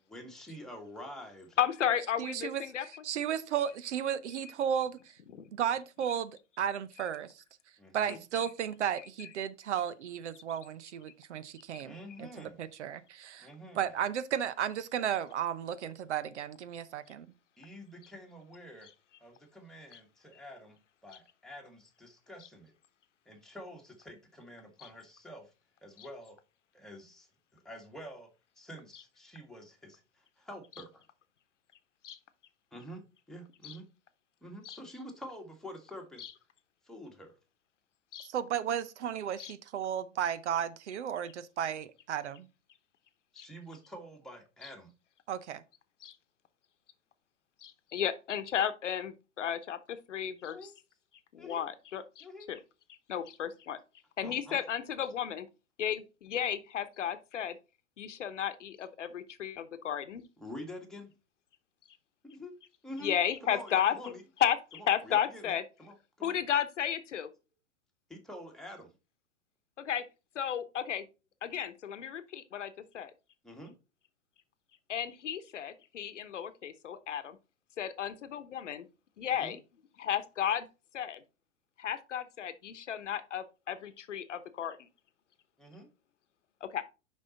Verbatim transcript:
When she arrived. I'm sorry, are she, we she missing was, that point? She was told, she was, he told, God told Adam first, mm-hmm. but I still think that he did tell Eve as well when she when she came mm-hmm. into the picture. Mm-hmm. But I'm just gonna, I'm just gonna um look into that again. Give me a second. Eve became aware of the command to Adam by Adam's discussing it, and chose to take the command upon herself as well as as well since she was his helper. Mm-hmm. Yeah. Mm-hmm. Mm-hmm. So she was told before the serpent fooled her. So, but was Tony, was she told by God too, or just by Adam? She was told by Adam. Okay. Yeah, in chap in uh, chapter three, verse one, two, no, verse one. And he said unto the woman, Yea, yea, hath God said, Ye shall not eat of every tree of the garden. Read that again. Mm-hmm. Mm-hmm. Yea, hath God, on, hath, hath God said. Come on, come Who on. Did God say it to? He told Adam. Okay, so, okay, again, so let me repeat what I just said. Mm-hmm. And he said, he in lowercase, so Adam, said unto the woman, Yea, mm-hmm. hath God said, hath God said, Ye shall not of every tree of the garden. Mm-hmm. Okay.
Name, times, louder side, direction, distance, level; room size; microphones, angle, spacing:
voice 1, 0.1-1.5 7.8-8.2 11.8-12.6 13.4-13.8 17.6-18.9 19.2-20.7 21.0-22.7 23.3-25.4 25.8-26.3 26.7-27.2 27.6-28.3 28.6-30.0 30.5-30.9 32.7-33.0 33.3-33.8 34.4-36.2 36.9-37.3 43.3-44.9 50.5-50.7 51.4-51.6 52.2-52.4 54.2-54.6 60.4-61.1 62.2-62.5 62.8-63.1 63.4-64.2 65.1-65.4 65.8-66.3 68.1-68.9 73.4-73.7 79.4-79.6 85.6-85.9, equal, ahead, 1.7 m, -47 dB
voice 2, 1.6-3.0 8.1-8.2 11.7-11.8 18.0-18.1 18.8-18.9 19.9-20.0 22.4-22.5 24.8-24.9 26.0-26.1 28.9-29.0 32.0-32.2 33.6-33.8 34.6-34.8 36.2-36.3 38.1-38.3 39.4-39.5 43.4-43.5 44.6-44.7 46.0-46.1 47.6-50.7 51.3-52.6 53.1-53.8 54.2-55.5 55.8-57.6 58.0-60.2 63.0-65.6 66.2-67.3 69.8-70.0 70.3-71.1 71.4-73.1 74.9-77.4 77.8-78.9 79.2-79.6 80.0-80.7 80.9-81.2 81.8-84.8 86.6-86.8, left 9 dB, 75° left, 1.0 m, -34 dB
voice 3, 2.2-5.0 5.5-7.4 7.9-13.5 13.7-17.3 38.2-42.5 45.3-45.6, right 9 dB, 65° right, 0.8 m, -34 dB
6.3 x 5.5 x 3.9 m
hypercardioid pair, 105°, 37 cm